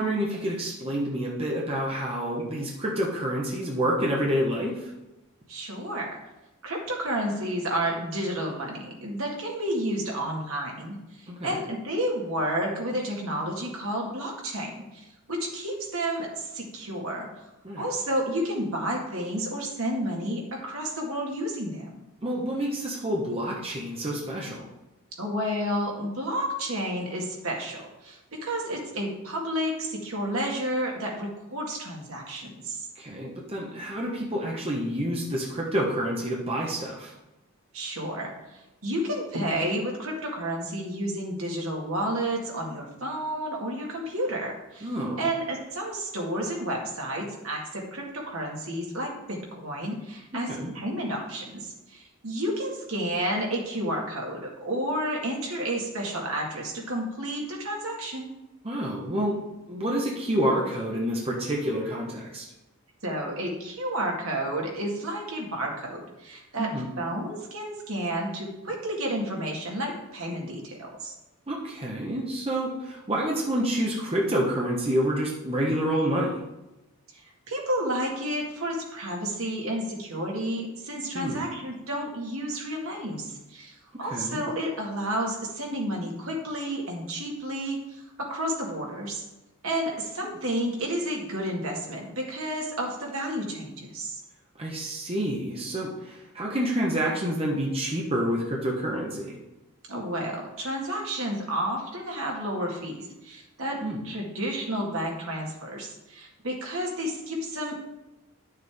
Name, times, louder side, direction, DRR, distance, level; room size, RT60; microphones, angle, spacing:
voice 1, 0.0-4.9 11.3-11.6 17.6-17.8 22.2-24.6 32.9-37.1 44.8-45.2 50.3-50.7 58.6-59.4 59.7-62.4 66.6-66.9 71.5-76.4 81.1-81.5 83.9-84.4 94.6-99.4 103.8-104.0, equal, 25° right, -3 dB, 1.2 m, -28 dB
voice 2, 5.5-6.2 6.6-17.3 17.8-22.0 25.2-32.9 37.7-44.9 45.2-58.3 63.0-66.7 67.0-71.1 77.1-89.2 89.6-94.2 99.9-103.8 104.0-107.7, right 1 dB, 70° right, -1 dB, 2.0 m, -31 dB
10.5 x 6.7 x 3.6 m, 0.99 s
head